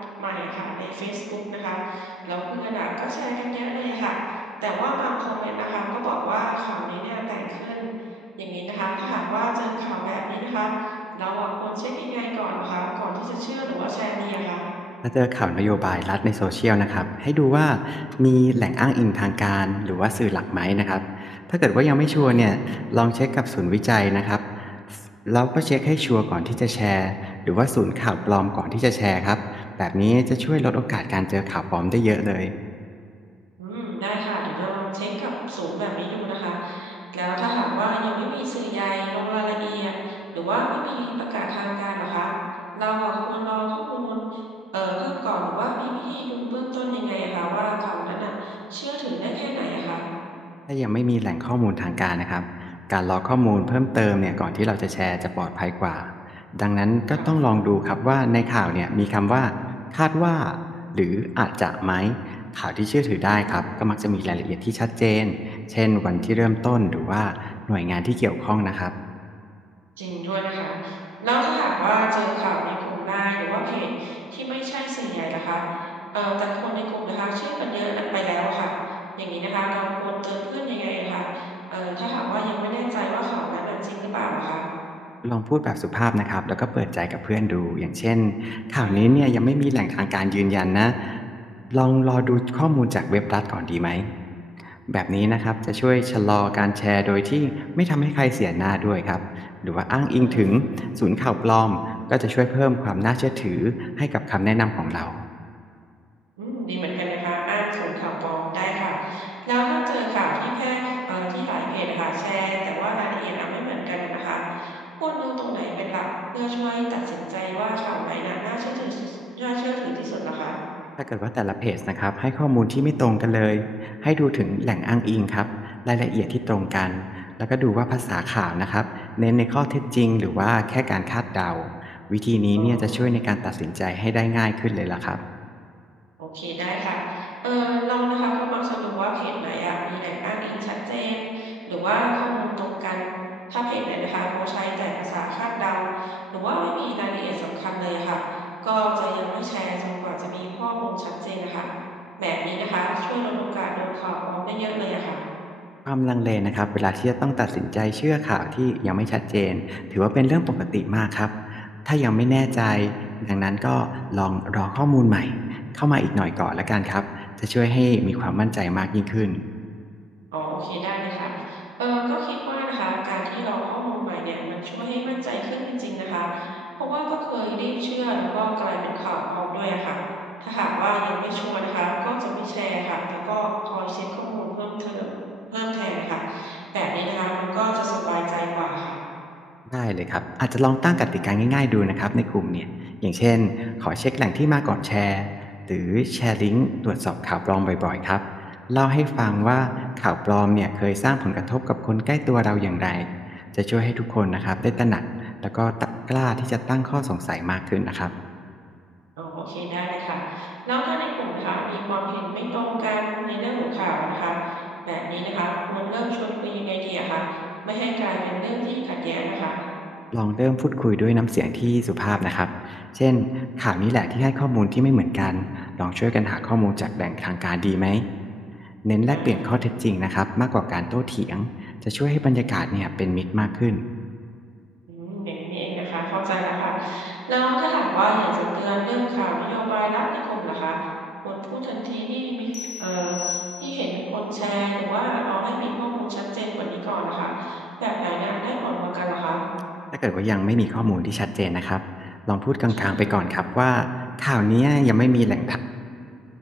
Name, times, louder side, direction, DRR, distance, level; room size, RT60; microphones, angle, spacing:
voice 1, 0.2-7.9 8.4-14.7 22.1-22.3 33.6-42.3 42.7-44.4 44.7-50.1 57.1-57.3 63.2-63.5 70.0-84.7 88.8-89.0 100.2-100.5 106.4-116.1 116.3-120.6 132.5-132.9 136.2-143.2 143.5-151.7 152.2-155.2 162.5-162.7 170.3-180.0 180.4-185.1 185.5-189.0 199.2-199.4 209.2-219.7 229.1-229.4 234.9-240.9 241.2-249.4 252.7-253.0, right 2 dB, 75° right, 0 dB, 0.7 m, -27 dB
voice 2, 15.1-25.0 25.3-32.5 50.7-59.5 59.9-60.6 60.9-68.9 85.2-91.2 91.7-94.1 94.6-105.2 121.1-135.2 155.9-162.9 163.2-169.5 189.7-192.7 193.0-195.3 195.7-208.1 220.1-228.1 228.8-233.9 250.0-253.9 254.2-255.6, left 1 dB, 10° left, 10 dB, 0.3 m, -22 dB
sound 1, 242.5-244.1, left 9 dB, 60° left, 0.7 m, -34 dB
8.0 x 3.2 x 5.2 m, 2.3 s
figure-of-eight pair, 50°, 0 cm